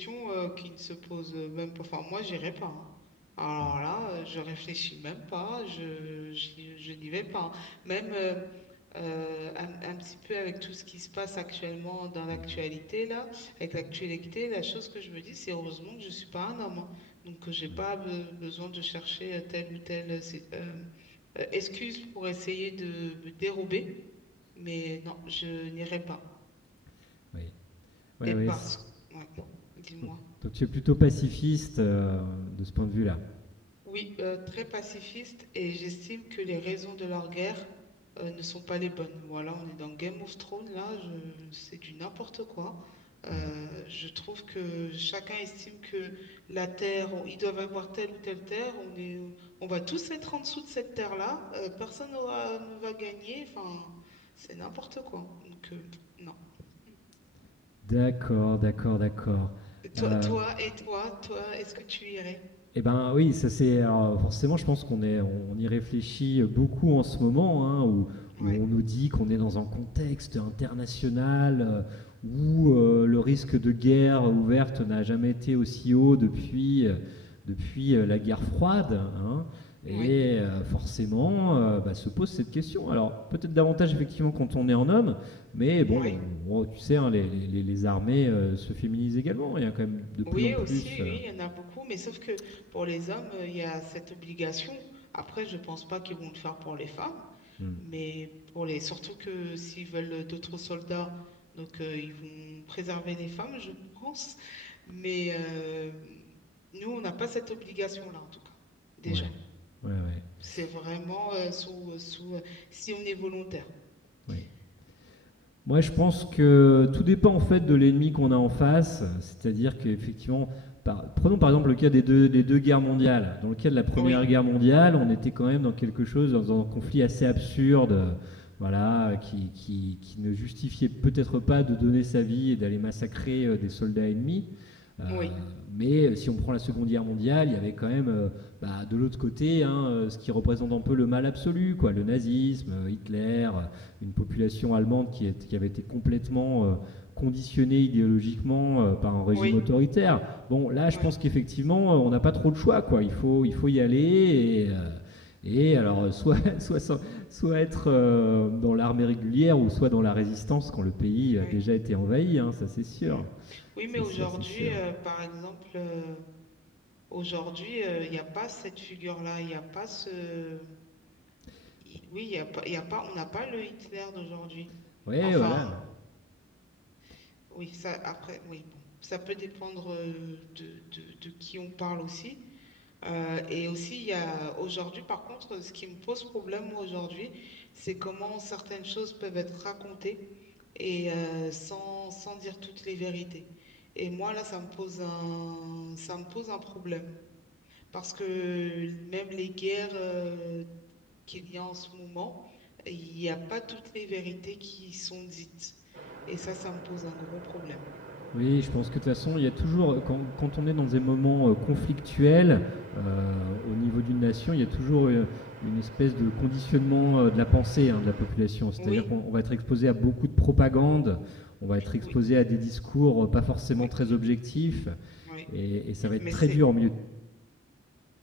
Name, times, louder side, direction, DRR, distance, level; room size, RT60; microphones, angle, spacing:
voice 1, 0.0-2.8 3.4-8.4 8.7-23.8 24.6-26.2 28.2-28.8 29.1-30.2 33.8-37.7 38.2-55.9 56.2-56.3 56.9-57.0 59.9-62.4 68.4-68.6 79.9-80.1 85.9-86.1 90.3-101.2 101.5-106.3 106.7-108.5 109.0-109.3 110.4-113.7 114.3-114.5 118.2-118.3 124.0-124.3 135.1-135.3 149.3-149.6 150.9-151.1 161.2-161.6 163.0-163.2 163.5-166.3 167.1-170.7 171.9-174.7 175.2-175.6 177.0-190.2 190.8-197.2 197.7-200.7 201.3-202.6 202.8-207.8 218.8-219.1 222.0-222.1 223.7-223.9 225.3-225.5 226.2-226.6, left 1 dB, 40° left, 10 dB, 2.7 m, -37 dB
voice 2, 28.2-28.6 30.0-30.1 30.4-33.2 43.3-43.5 57.9-59.5 59.9-60.4 62.7-91.2 97.6-97.8 109.1-109.3 109.8-110.7 114.3-114.5 115.1-115.2 115.7-163.7 164.0-164.8 171.5-171.7 175.1-175.8 208.3-227.0, left 2 dB, 60° left, 8 dB, 1.0 m, -25 dB
sound 1, 205.9-218.3, right 2 dB, 45° right, 3.9 m, -45 dB
29.0 x 23.5 x 7.4 m, 0.94 s
head